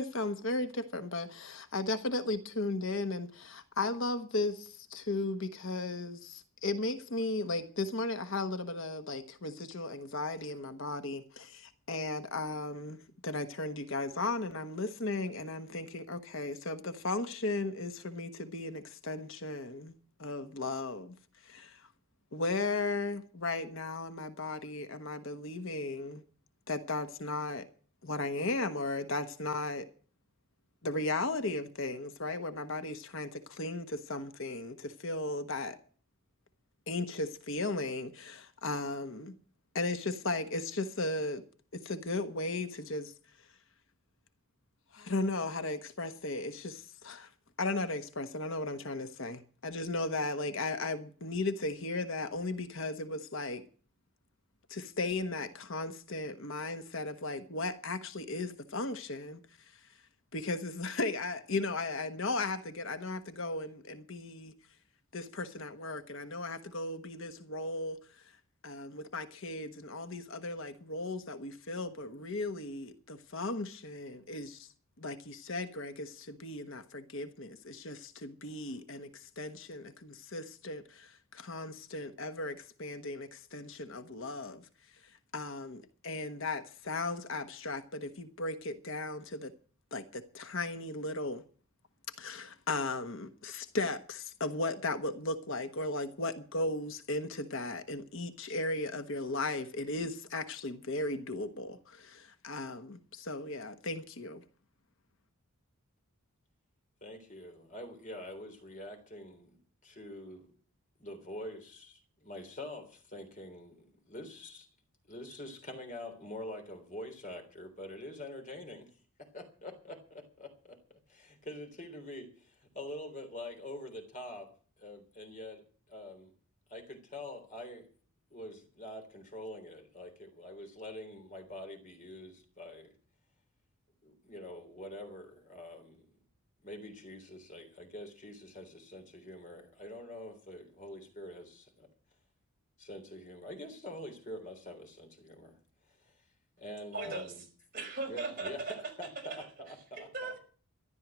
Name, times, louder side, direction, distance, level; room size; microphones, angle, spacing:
voice 1, 0.0-21.1 21.4-21.9 22.3-26.2 26.7-27.7 28.0-29.9 30.8-35.8 36.9-39.3 39.7-41.4 41.7-43.1 44.9-47.3 47.6-53.6 54.7-59.4 60.3-64.5 65.1-68.0 68.6-74.7 75.0-84.7 85.3-89.5 89.9-91.4 92.2-104.4, left 2 dB, 60° left, 1.2 m, -36 dB
voice 2, 107.0-110.5 111.0-114.7 115.1-118.9 119.2-124.5 124.8-126.3 126.7-127.9 128.3-132.9 134.0-136.1 136.6-141.9 142.8-145.6 146.1-146.2 146.6-147.4 148.1-150.3, left 1 dB, 35° left, 3.5 m, -45 dB
voice 3, 146.9-147.3 147.7-148.8 150.0-150.4, right 3 dB, 40° right, 5.9 m, -38 dB
13.5 x 11.5 x 6.2 m
head